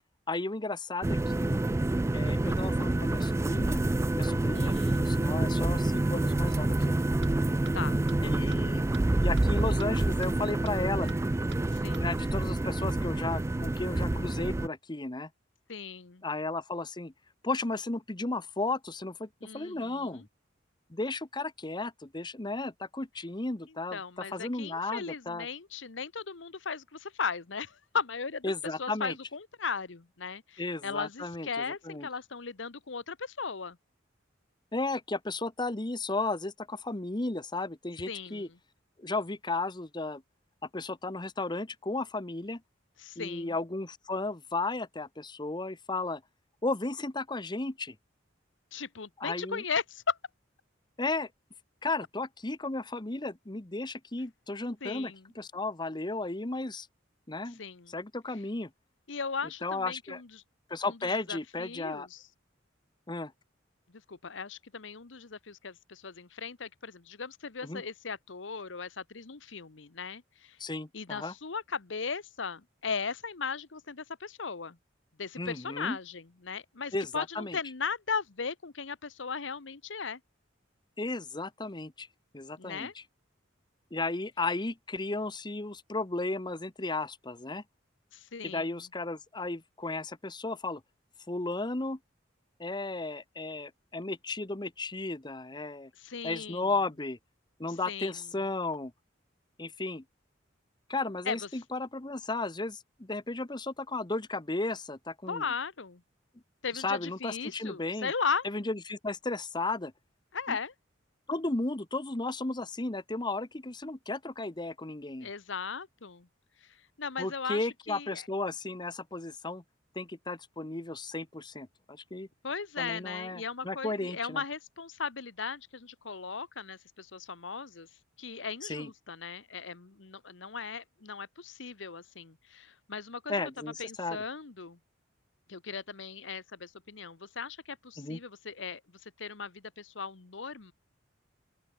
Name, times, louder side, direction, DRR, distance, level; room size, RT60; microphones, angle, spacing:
voice 1, 0.3-1.6 2.1-3.8 4.1-7.0 8.2-8.8 9.1-11.1 12.0-15.3 16.2-17.1 17.4-19.3 19.5-20.3 20.9-25.5 28.4-29.2 30.6-32.1 34.7-38.5 39.0-40.2 40.7-42.6 43.2-46.2 46.6-48.0 49.2-49.6 51.0-51.3 51.8-56.9 57.3-57.6 57.9-58.7 59.6-60.2 60.7-62.1 63.1-63.3 67.6-67.8 70.6-71.3 75.4-76.0 76.9-77.6 81.0-82.1 82.3-83.0 83.9-87.6 88.4-90.8 91.3-92.0 92.6-95.9 96.2-97.2 97.6-98.9 99.6-100.0 100.9-105.4 106.7-108.1 108.4-109.9 110.5-110.6 111.3-115.3 117.2-119.6 119.9-122.3 122.8-124.4 128.7-128.9 133.3-134.2 138.0-138.2, left 2 dB, 25° left, 1.1 m, -34 dB
sound 1, 1.0-14.7, right 2 dB, 15° right, 0.4 m, -28 dB
voice 2, 4.5-5.0 7.7-8.0 11.7-12.1 15.7-16.2 19.4-20.2 23.9-33.8 38.1-38.6 43.0-43.6 48.7-50.2 54.8-55.2 57.6-58.0 59.1-60.4 60.9-61.0 61.3-62.2 63.9-70.6 70.9-74.8 75.2-80.2 82.6-82.9 88.1-88.8 96.0-96.7 97.9-98.2 101.3-101.5 105.3-106.0 106.6-108.5 110.3-110.7 115.2-116.3 117.0-117.6 117.9-118.2 122.4-127.9 128.2-133.3 133.8-134.8 135.5-140.7, left 5 dB, 85° left, 1.1 m, -37 dB
sound 2, 7.2-7.3 7.6-7.7 8.1-8.2 8.5-8.6 8.9-9.0 9.4-9.5 9.8-9.9 10.2-10.3 10.6-10.7 11.1-11.2 11.5-11.6 11.9-12.0, right 7 dB, 65° right, 2.3 m, -47 dB
open air
head